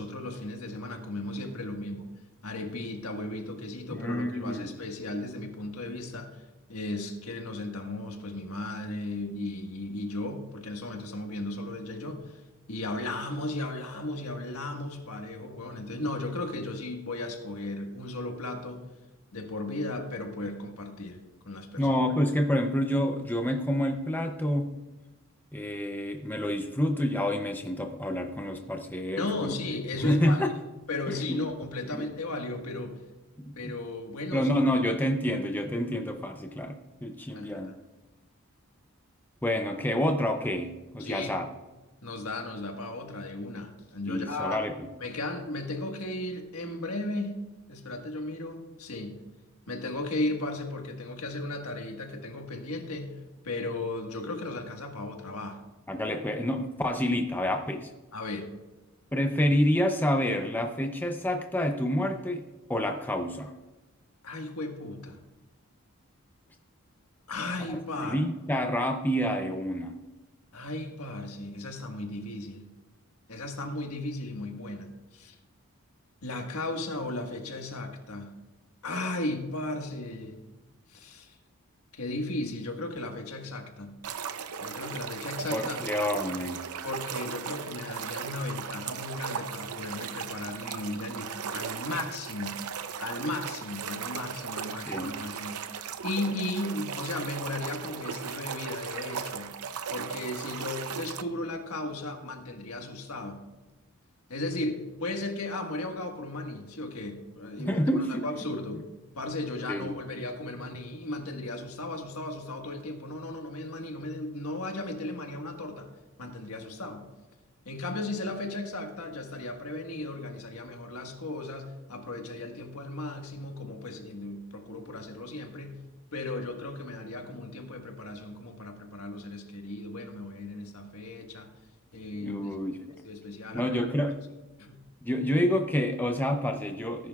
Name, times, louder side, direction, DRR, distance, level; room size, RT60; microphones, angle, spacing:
voice 1, 0.0-2.1 2.4-12.4 12.7-18.8 19.3-21.9 29.1-30.5 30.9-33.0 33.6-34.5 37.3-37.7 41.0-41.3 42.0-44.6 45.0-47.3 47.7-49.1 49.7-53.2 53.4-55.6 58.1-58.5 64.2-65.2 67.3-68.2 70.5-72.7 73.3-75.3 76.2-78.3 78.8-80.4 80.9-81.4 81.9-83.9 84.6-85.8 86.8-92.6 93.0-99.5 99.9-103.4 104.3-108.8 109.1-115.9 116.2-117.0 117.6-125.8 126.1-131.5 131.9-132.5 132.9-133.8 134.6-134.8, left 2 dB, 85° left, 3 dB, 1.6 m, -36 dB
voice 2, 4.0-4.7 21.8-24.7 25.5-29.5 30.0-30.5 31.1-31.4 31.9-32.1 33.4-33.7 34.3-37.8 39.4-41.5 44.1-44.9 55.9-57.9 59.1-62.4 62.7-63.5 68.0-70.0 85.5-86.7 94.9-95.1 107.6-108.2 109.7-109.9 132.2-132.8 133.5-134.2 135.0-137.1, left 1 dB, 10° left, 4 dB, 0.6 m, -28 dB
sound 1, 84.0-101.2, right 7 dB, 80° right, 0.6 m, -37 dB
18.5 x 10.5 x 2.4 m, 1.1 s
head